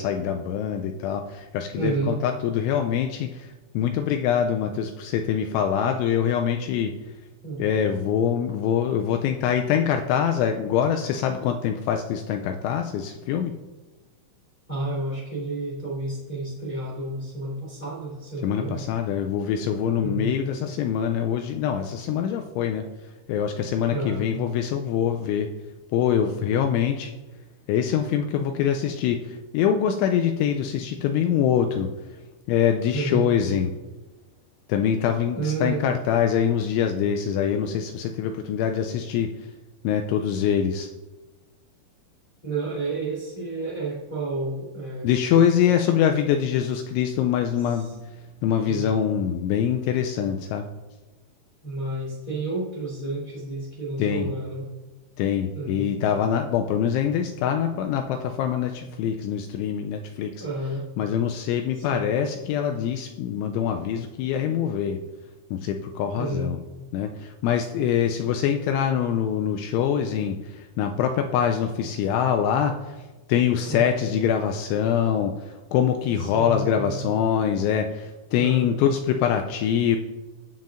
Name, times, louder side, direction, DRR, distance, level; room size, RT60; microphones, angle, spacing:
voice 1, 0.0-3.5 3.7-6.9 7.6-13.5 18.4-22.9 23.3-25.5 25.9-27.1 27.7-31.9 32.5-33.7 34.7-39.3 39.8-40.9 45.0-47.9 48.4-50.7 54.0-54.3 55.2-60.5 61.0-65.0 65.5-66.6 66.9-73.0 73.3-80.0, left 8 dB, 85° left, 5 dB, 2.7 m, -24 dB
voice 2, 1.7-2.2 7.4-7.7 14.7-18.9 20.0-20.3 23.9-24.2 32.9-33.3 35.3-35.9 42.4-45.1 47.6-47.9 48.6-48.9 51.6-54.7 55.5-55.9 60.4-60.9 61.7-62.1 66.1-66.5 73.7-74.0 76.2-77.1 78.4-78.8, right 2 dB, 10° left, -5 dB, 2.2 m, -30 dB
16.5 x 7.4 x 2.5 m, 1.2 s
omnidirectional pair, 5.9 m